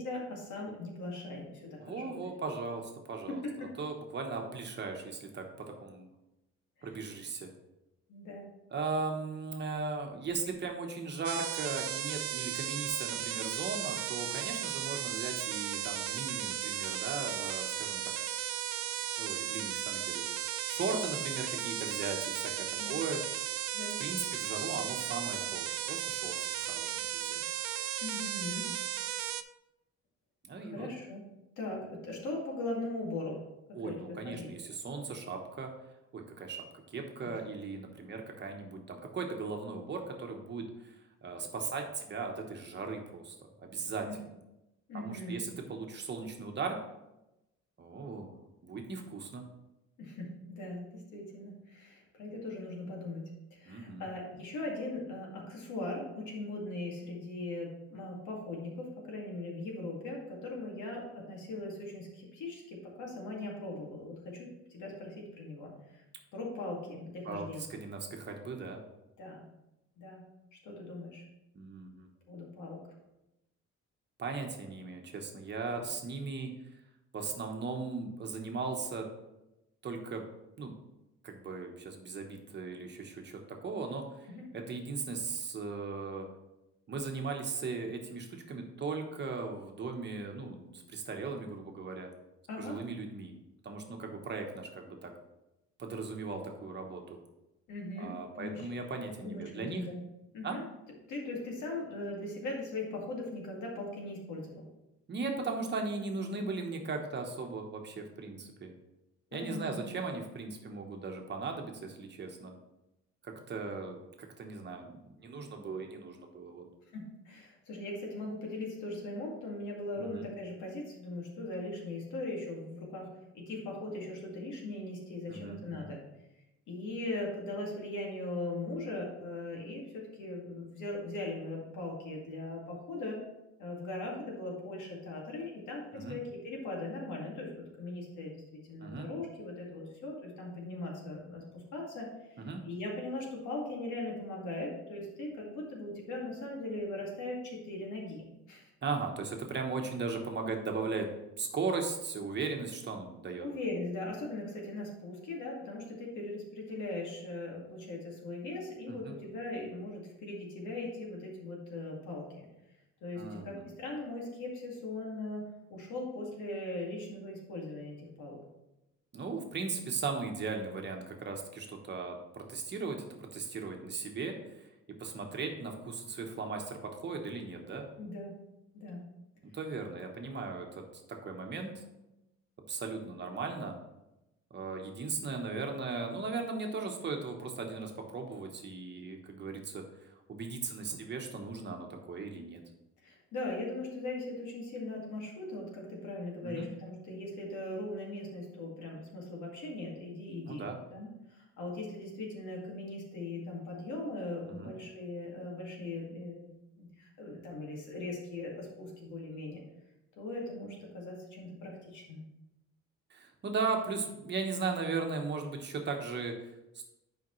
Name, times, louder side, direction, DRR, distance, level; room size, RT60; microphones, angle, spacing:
voice 1, 0.0-2.3 3.3-3.7 6.8-6.9 8.1-8.5 22.8-22.9 23.7-24.0 28.0-28.7 30.6-31.2 31.6-33.4 33.7-34.5 44.1-44.2 44.9-45.4 50.0-53.2 53.5-66.0 66.3-67.7 69.2-69.4 70.0-70.2 70.6-71.2 72.3-72.8 84.2-84.5 92.5-92.8 97.7-98.1 98.4-98.7 99.2-100.0 100.3-100.6 101.1-104.7 109.3-109.8 116.9-123.1 123.3-126.0 126.7-133.2 133.6-148.7 153.4-162.5 163.0-168.4 178.0-178.3 178.7-179.0 193.0-209.6 210.2-212.2, left 2 dB, 85° left, -1 dB, 2.1 m, -40 dB
voice 2, 1.8-5.4 5.8-6.1 6.8-7.5 8.7-18.1 19.2-20.3 20.7-23.2 24.0-27.4 30.4-30.9 33.7-35.7 36.1-43.3 43.6-44.1 44.9-46.8 47.8-48.4 48.6-49.4 53.7-54.1 67.2-68.8 71.5-72.1 74.2-76.5 77.1-79.1 79.8-80.2 80.6-80.7 81.2-84.3 84.5-86.3 86.9-92.1 92.6-93.3 93.6-95.1 95.8-97.2 98.0-99.8 100.4-100.6 105.1-108.7 109.3-112.5 113.2-116.7 120.0-120.2 125.3-125.9 135.9-136.2 138.8-139.1 142.4-142.6 148.8-151.1 151.4-153.5 158.9-159.1 163.1-163.7 169.1-173.1 173.3-174.7 175.0-177.8 179.4-181.8 182.7-183.8 184.5-192.6 196.4-196.7 200.4-200.8 204.5-204.7 213.1-216.3, right 4 dB, 35° right, 3 dB, 1.0 m, -38 dB
sound 1, 11.2-29.4, right 12 dB, 70° right, 0.5 m, -35 dB
10.0 x 5.1 x 3.1 m, 0.92 s
cardioid pair, 155°, 29 cm